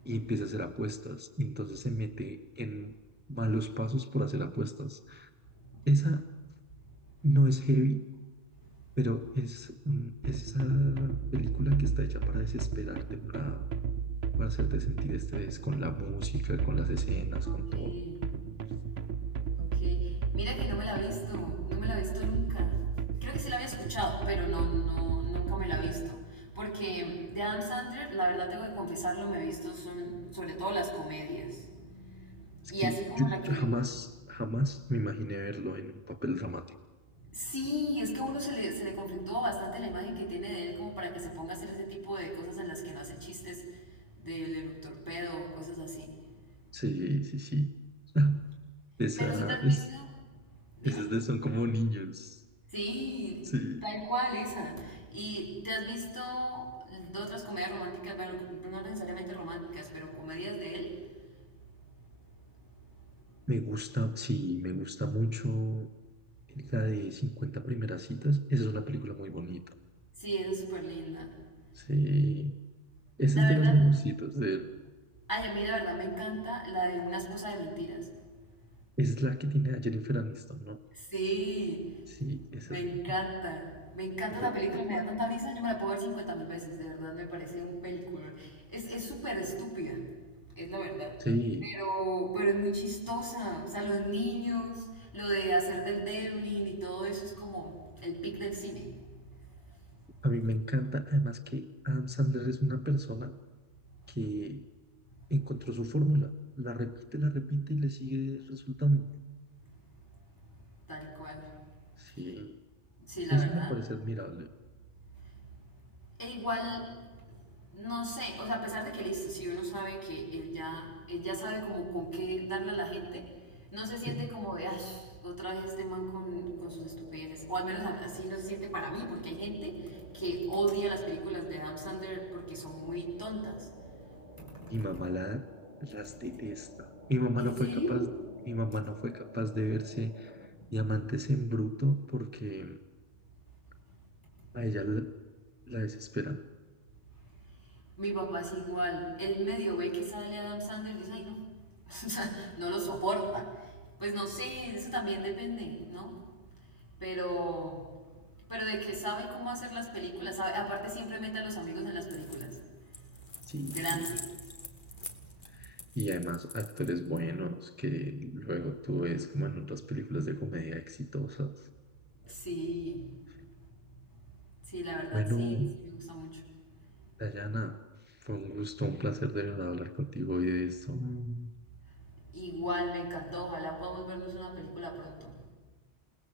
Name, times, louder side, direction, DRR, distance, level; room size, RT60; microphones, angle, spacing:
voice 1, 0.0-2.9 3.3-5.3 5.9-6.2 7.2-8.0 9.0-13.6 14.4-18.0 32.8-36.6 46.7-47.7 48.1-48.4 49.0-49.8 50.8-52.4 53.5-53.8 63.5-65.9 66.5-69.6 71.7-72.5 73.2-74.6 79.0-80.8 82.2-83.0 84.4-84.8 91.2-91.7 100.2-103.3 104.1-104.7 105.3-106.3 106.6-109.1 112.0-112.5 113.3-114.5 124.1-124.3 134.7-135.4 135.8-138.1 138.4-140.4 140.7-142.8 144.5-145.1 145.7-146.4 163.5-164.1 165.5-171.7 175.1-175.7 177.2-177.8 178.1-181.5, right 1 dB, 10° right, 10 dB, 0.9 m, -31 dB
sound 1, 10.2-26.2, right 6 dB, 80° right, 1.3 m, -33 dB
voice 2, 17.4-18.3 19.6-22.8 23.2-33.7 37.3-43.7 44.2-46.1 49.2-50.0 50.8-51.1 52.7-53.4 53.8-61.0 70.2-71.3 73.3-73.8 75.3-78.1 81.1-81.8 82.5-90.0 90.6-91.3 91.6-94.9 95.1-98.9 110.9-111.5 113.1-113.7 116.2-116.9 117.7-123.3 123.7-133.6 137.4-138.1 148.0-151.4 151.9-153.5 154.0-156.2 157.0-157.8 158.5-162.6 163.7-164.2 172.3-173.1 174.7-175.6 175.8-176.4 182.3-185.3, right 1 dB, 15° left, -2 dB, 5.5 m, -35 dB
sound 2, 126.2-140.5, left 1 dB, 35° right, 3.1 m, -52 dB
sound 3, 162.0-162.6 162.9-167.2, left 3 dB, 45° left, 2.0 m, -43 dB
28.5 x 19.0 x 8.1 m, 1.4 s
omnidirectional pair, 1.2 m